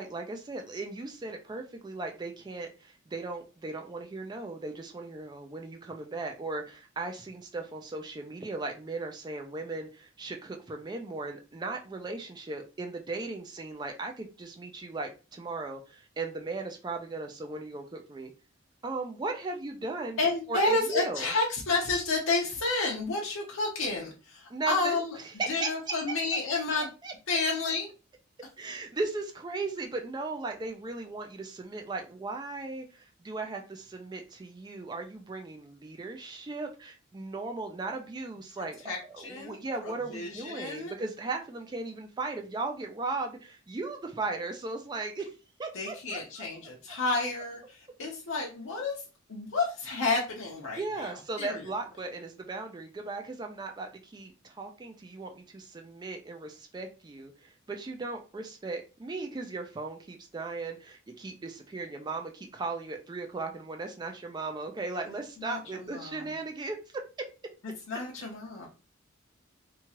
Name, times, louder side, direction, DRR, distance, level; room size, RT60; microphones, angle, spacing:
voice 1, 0.0-18.3 18.8-20.2 20.5-21.3 24.5-25.9 26.3-26.4 26.8-27.1 28.6-38.8 39.1-45.3 45.6-46.5 50.7-67.0, right 3 dB, 20° right, 4 dB, 0.3 m, -37 dB
voice 2, 20.2-25.1 25.5-26.9 27.3-27.9 38.9-39.6 39.8-40.9 45.7-49.0 49.3-51.1 51.4-51.6 65.4-65.6 65.9-66.2 67.9-68.7, left 3 dB, 75° left, -2 dB, 0.7 m, -30 dB
2.9 x 2.3 x 2.8 m, 0.32 s
head